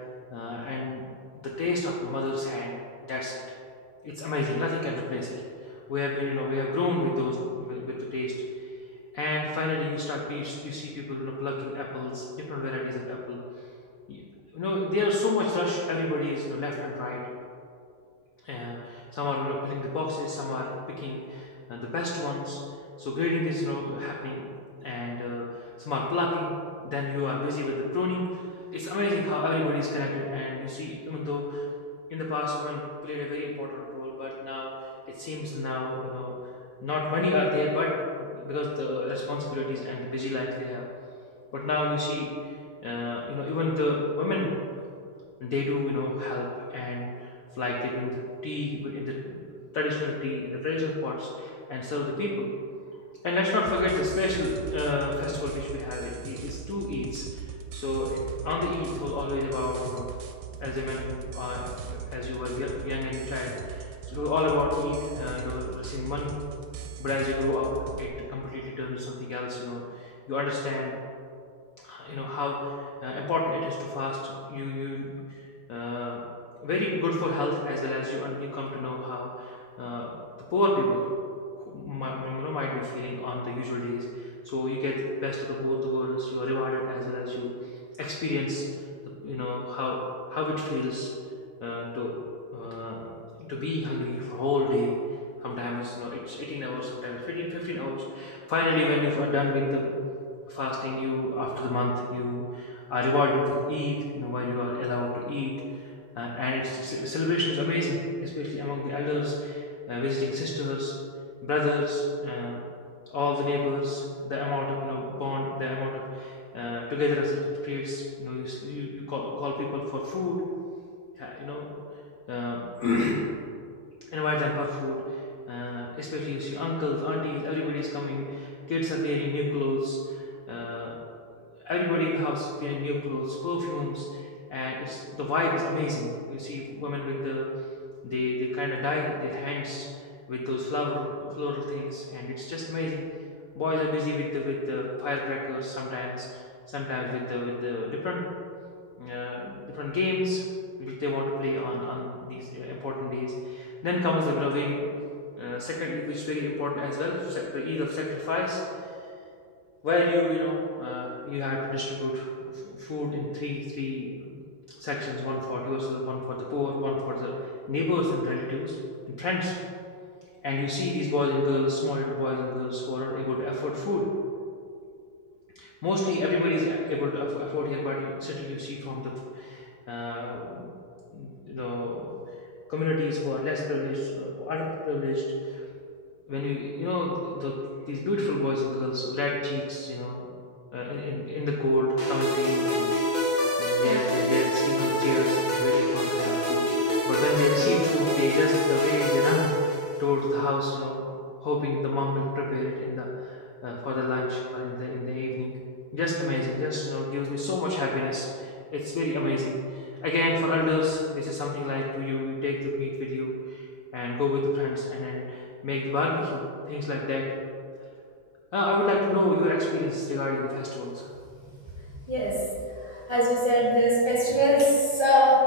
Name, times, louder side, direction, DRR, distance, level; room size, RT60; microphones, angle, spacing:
voice 1, 0.3-1.0 1.3-2.7 3.1-3.5 4.0-5.3 5.6-8.8 9.1-13.7 14.1-14.2 14.5-17.2 18.4-20.7 21.0-24.5 24.8-26.5 26.8-31.7 32.1-36.3 36.8-37.9 38.2-40.9 41.5-44.6 45.4-48.2 48.4-49.5 49.7-52.5 53.2-60.1 60.6-66.3 67.0-70.9 71.8-76.2 76.6-80.2 80.5-81.1 81.6-88.9 89.2-90.0 90.3-91.1 91.6-92.2 92.5-93.1 93.5-99.9 100.5-110.9 111.4-112.6 113.1-120.4 121.2-122.0 122.3-123.3 124.1-131.0 131.6-137.7 138.0-143.0 143.5-148.2 149.0-150.5 150.8-154.9 155.4-159.1 159.8-164.3 164.8-168.8 169.2-169.6 170.4-174.1 175.6-180.7 181.1-182.4 182.7-185.6 186.3-187.6 187.9-190.3 190.7-205.5 205.9-213.7 213.9-217.2 218.5-221.1, left 2 dB, 80° left, -1 dB, 0.7 m, -29 dB
sound 1, 53.7-68.1, right 8 dB, 75° right, 1.3 m, -39 dB
sound 2, 192.0-200.2, left 1 dB, 30° left, 1.6 m, -26 dB
voice 2, 222.7-225.4, equal, 20° right, -6 dB, 0.9 m, -22 dB
8.0 x 3.8 x 5.1 m, 2.4 s
omnidirectional pair, 2.3 m